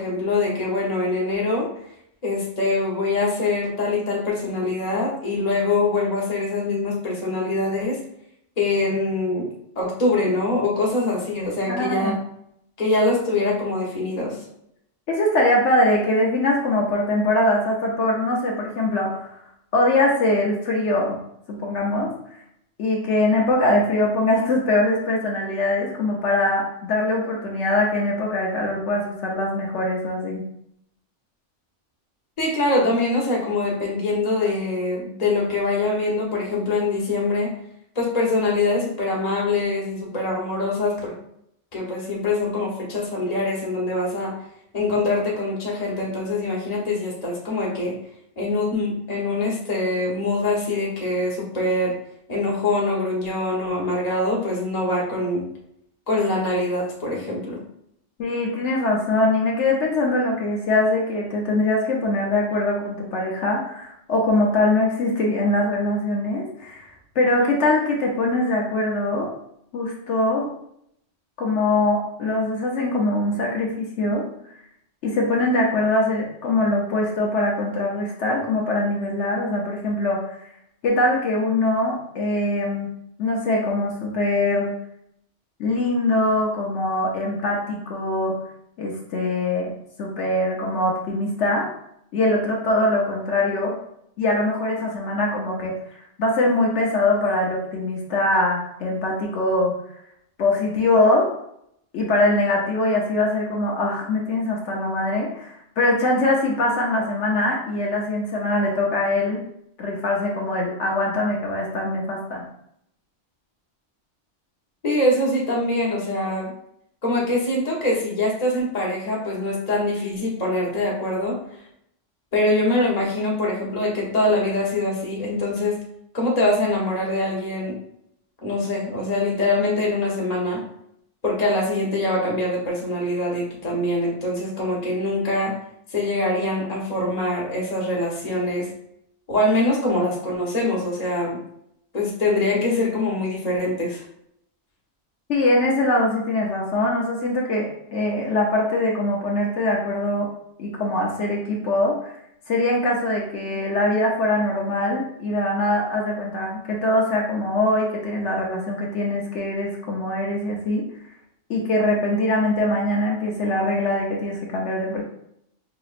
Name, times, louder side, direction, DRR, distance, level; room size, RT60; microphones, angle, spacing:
voice 1, 0.0-1.7 2.2-8.0 8.6-9.5 9.8-12.1 12.8-14.4 32.4-37.5 37.9-41.1 41.7-44.3 44.7-47.9 48.4-51.9 52.3-55.5 56.1-57.6 114.8-116.5 117.0-121.4 122.3-125.8 126.1-127.7 128.4-130.6 131.2-135.5 135.9-138.7 139.3-141.4 141.9-144.0, left 2 dB, 35° left, -3 dB, 1.0 m, -23 dB
voice 2, 11.7-12.2 15.1-19.3 19.7-21.2 21.5-22.1 22.8-30.4 58.2-66.9 67.1-69.3 69.7-70.5 71.4-74.3 75.0-80.2 80.8-82.9 83.2-84.7 85.6-88.4 88.8-89.7 90.0-91.7 92.1-93.7 94.2-95.7 96.2-99.7 100.4-101.3 101.9-109.4 109.8-112.4 145.3-150.3 150.6-152.1 152.5-160.8 161.5-165.0, left 2 dB, 75° left, -1 dB, 1.0 m, -22 dB
4.9 x 2.9 x 2.4 m, 0.73 s
omnidirectional pair, 1.3 m